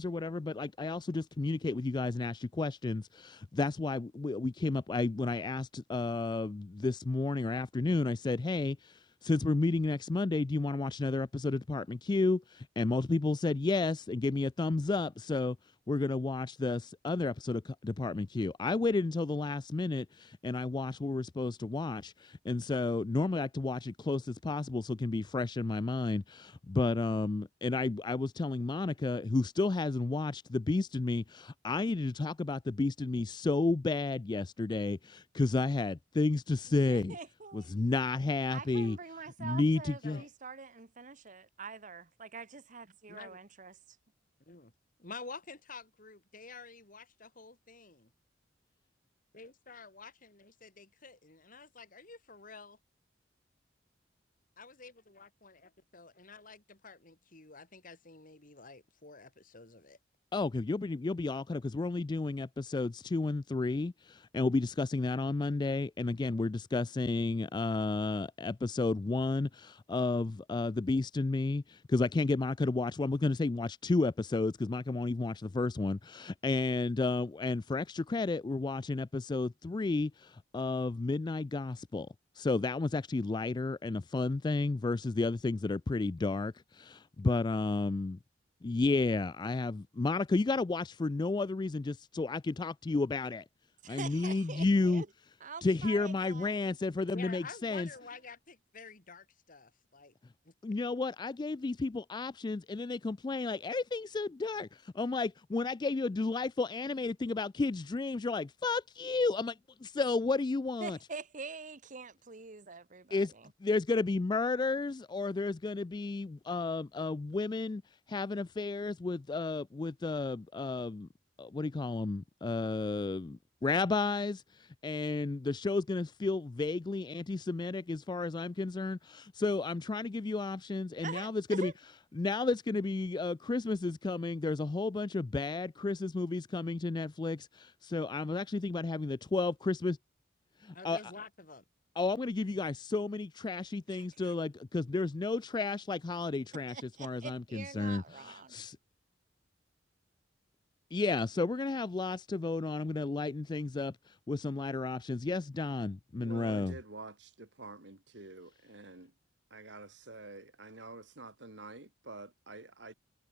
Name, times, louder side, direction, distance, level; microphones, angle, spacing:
voice 1, 0.0-15.6 15.9-37.2 37.5-39.0 39.4-40.2 60.3-82.1 82.4-88.2 88.6-93.4 93.9-95.0 95.6-97.9 100.6-111.0 113.1-113.3 113.6-117.8 118.1-121.1 121.4-131.7 132.2-140.0 140.6-141.0 142.0-146.7 147.0-148.7 150.9-153.9 154.3-156.8, left 3 dB, 25° left, 0.3 m, -32 dB
voice 2, 36.9-37.7 38.5-43.7 75.6-75.7 93.8-95.1 95.4-96.8 110.8-113.5 131.0-131.7 143.9-144.3 146.7-148.5, right 4 dB, 45° right, 1.3 m, -45 dB
voice 3, 43.1-43.4 44.5-44.7 45.0-48.1 49.3-52.8 54.6-60.0 97.1-100.1 100.4-100.5 140.7-141.6, left 4 dB, 50° left, 3.1 m, -49 dB
voice 4, 156.1-159.1 159.5-162.9, right 2 dB, 75° right, 3.1 m, -48 dB
head